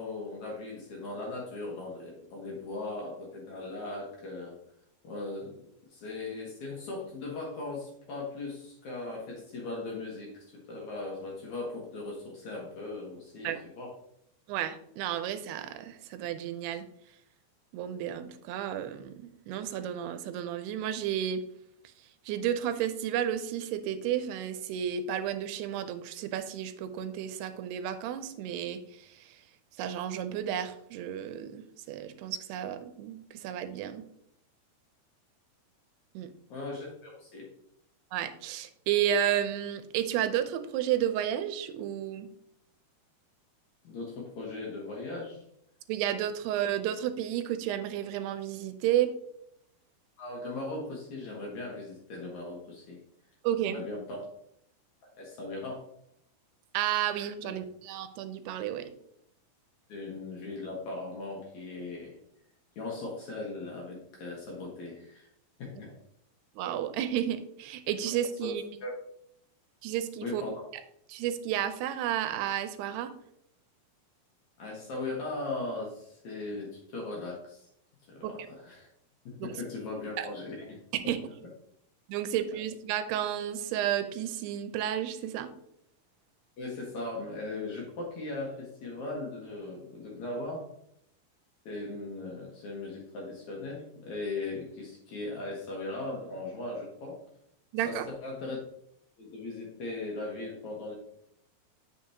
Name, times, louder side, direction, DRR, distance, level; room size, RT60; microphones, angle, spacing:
voice 1, 0.0-4.6 5.0-5.6 5.9-13.9 36.5-37.5 43.8-45.4 50.2-53.0 53.6-54.3 55.2-55.8 57.4-57.5 59.9-62.2 62.8-65.3 65.6-66.0 68.4-68.5 68.8-68.9 70.2-70.6 74.6-77.7 78.1-78.9 79.3-80.8 86.6-90.6 91.7-97.2 97.8-98.6 99.2-100.9, left 2 dB, 60° left, -2 dB, 2.2 m, -38 dB
voice 2, 14.5-16.9 17.7-21.4 22.3-29.4 29.8-34.0 36.2-36.3 38.1-42.3 45.9-49.1 53.4-53.8 56.7-58.9 66.6-68.6 69.8-70.4 71.1-73.1 78.2-78.3 79.4-79.5 80.2-80.3 81.1-81.2 82.1-85.5 97.7-98.1, right 10 dB, 85° right, 10 dB, 2.7 m, -32 dB
8.8 x 6.0 x 2.8 m, 0.74 s
omnidirectional pair, 4.6 m